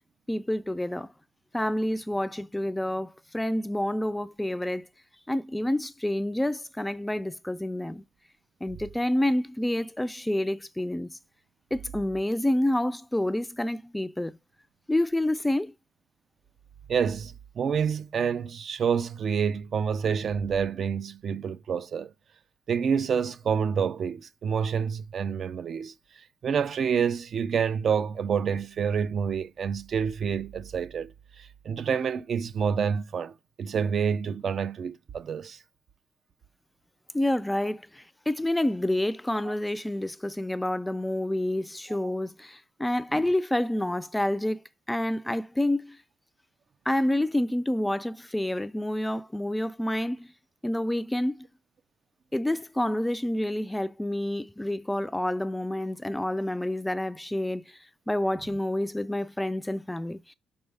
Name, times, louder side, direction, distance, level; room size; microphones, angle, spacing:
voice 1, 0.3-1.1 1.5-4.9 5.3-8.0 8.6-11.2 11.7-14.4 14.9-15.7 37.1-44.6 44.9-46.0 46.9-50.3 50.6-51.5 52.3-57.8 58.1-60.3, left 1 dB, 10° left, 0.4 m, -28 dB
voice 2, 16.9-22.1 22.7-25.9 26.4-31.1 31.4-35.6 39.5-39.6 43.1-43.2, right 7 dB, 55° right, 0.6 m, -28 dB
5.5 x 5.4 x 3.4 m
cardioid pair, 90°, 0 cm